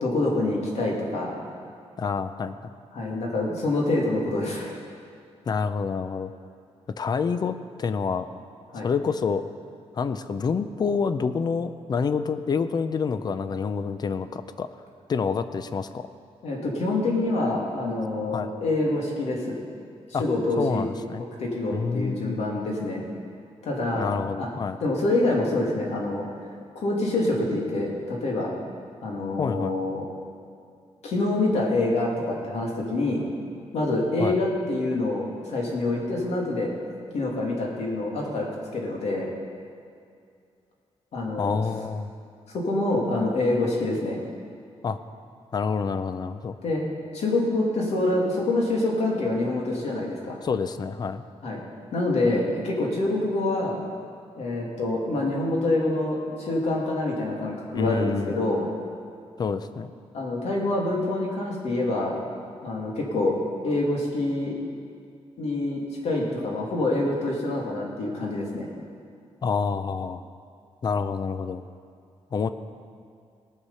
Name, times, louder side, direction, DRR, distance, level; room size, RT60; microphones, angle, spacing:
voice 1, 0.0-1.6 2.9-4.7 8.7-8.9 16.4-19.6 20.1-20.8 21.4-23.0 23.6-24.1 24.4-24.5 24.8-26.2 26.7-28.5 29.0-30.1 31.0-33.2 33.7-36.7 37.1-38.5 38.7-39.3 41.1-41.6 42.5-44.2 46.6-46.8 47.1-50.4 51.4-51.6 51.9-53.8 54.4-58.7 60.1-62.2 62.6-63.4 63.6-64.6 65.4-68.7, left 2 dB, 75° left, -2 dB, 2.6 m, -26 dB
voice 2, 2.0-2.6 5.5-6.3 7.0-8.3 8.8-9.4 9.9-14.7 15.1-16.0 18.3-18.5 20.1-20.2 20.6-21.2 21.7-22.4 24.0-24.8 29.4-29.8 34.2-34.4 41.4-42.1 44.8-45.0 45.5-46.6 50.4-51.3 57.7-58.5 59.4-59.9 69.4-70.2 70.8-71.6 72.3-72.5, left 5 dB, 40° left, 12 dB, 0.5 m, -27 dB
18.5 x 6.5 x 5.6 m, 2.4 s
wide cardioid pair, 150°, 11 cm